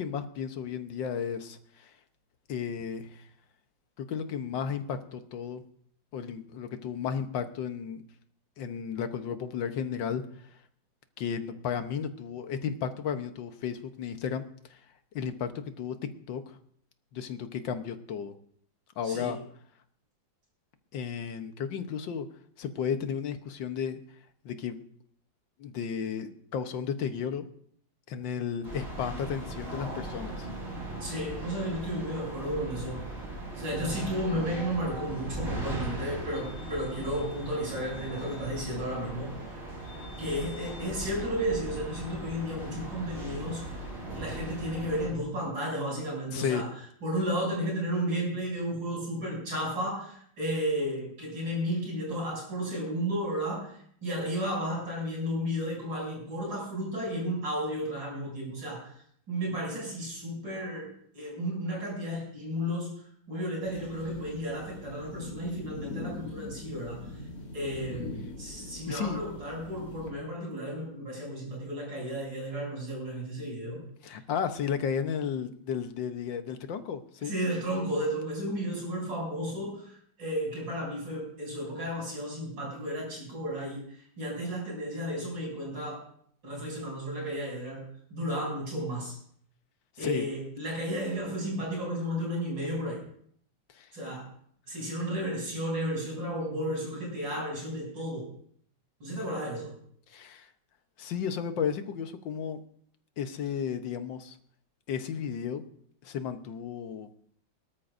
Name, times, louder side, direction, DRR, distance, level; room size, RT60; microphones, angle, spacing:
voice 1, 0.0-1.9 2.5-3.2 4.0-5.6 6.1-8.0 8.6-10.2 11.2-14.8 15.1-16.0 16.3-16.6 17.1-18.3 19.0-19.4 20.9-22.3 22.6-24.0 24.4-24.8 25.6-27.5 28.1-30.5 46.3-46.6 68.9-69.2 74.0-77.3 90.0-90.3 93.7-93.9 100.1-100.5 101.0-102.6 103.2-104.4 104.9-105.6 106.0-107.1, left 7 dB, 75° left, 8 dB, 1.7 m, -33 dB
sound 1, 28.6-45.1, right 1 dB, 25° right, 7.7 m, -38 dB
voice 2, 31.0-33.0 33.6-39.4 40.2-43.6 44.1-46.7 47.0-58.9 59.3-62.9 63.3-67.0 67.5-73.8 77.2-86.0 86.4-89.2 90.0-93.0 93.9-94.3 94.7-98.3 99.0-99.7, equal, 75° right, -3 dB, 7.9 m, -33 dB
sound 2, 63.6-70.1, left 2 dB, 50° left, 2.7 m, -42 dB
23.0 x 13.0 x 2.6 m, 0.62 s
omnidirectional pair, 2.1 m